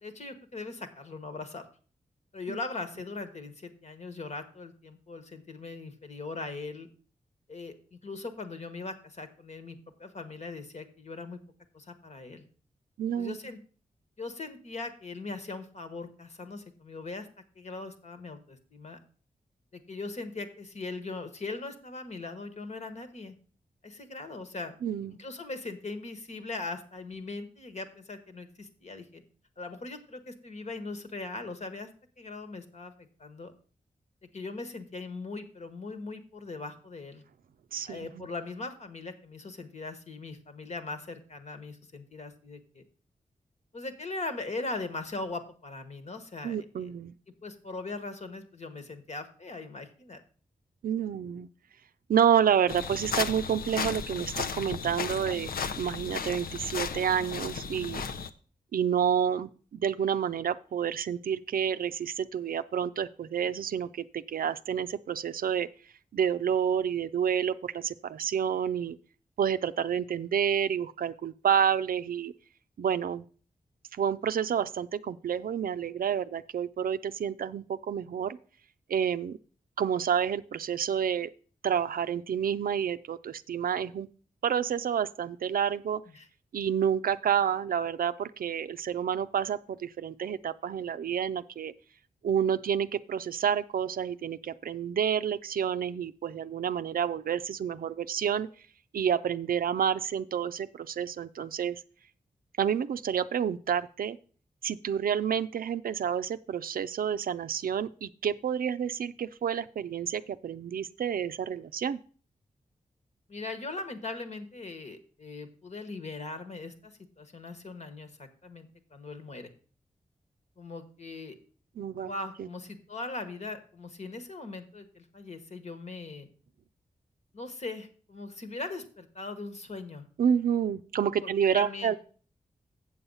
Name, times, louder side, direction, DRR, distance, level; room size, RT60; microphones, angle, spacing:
voice 1, 0.0-1.6 2.3-6.9 7.5-11.4 11.7-12.4 13.2-13.6 14.2-17.3 17.5-19.0 19.7-23.4 23.8-24.7 25.1-29.2 29.6-31.9 32.2-33.5 34.2-37.2 37.8-42.8 43.7-46.9 47.4-50.2 86.1-86.3 113.3-119.5 120.6-121.3 122.0-126.3 127.3-130.1 131.2-131.9, left 3 dB, 50° left, 8 dB, 1.4 m, -40 dB
voice 2, 13.0-13.4 24.8-25.2 37.7-38.3 46.4-47.1 50.8-51.5 52.1-58.0 58.7-65.7 66.1-69.0 69.4-72.3 72.8-73.3 73.9-78.4 78.9-79.4 79.8-81.3 81.6-84.1 84.4-86.0 86.5-91.7 92.2-98.5 98.9-101.8 102.6-104.2 104.6-112.0 121.8-122.1 122.4-122.5 130.2-132.0, right 8 dB, 75° right, 13 dB, 0.5 m, -29 dB
sound 1, 52.7-58.3, left 6 dB, 80° left, 0.6 m, -35 dB
7.7 x 7.2 x 5.5 m, 0.41 s
wide cardioid pair, 80°, 15 cm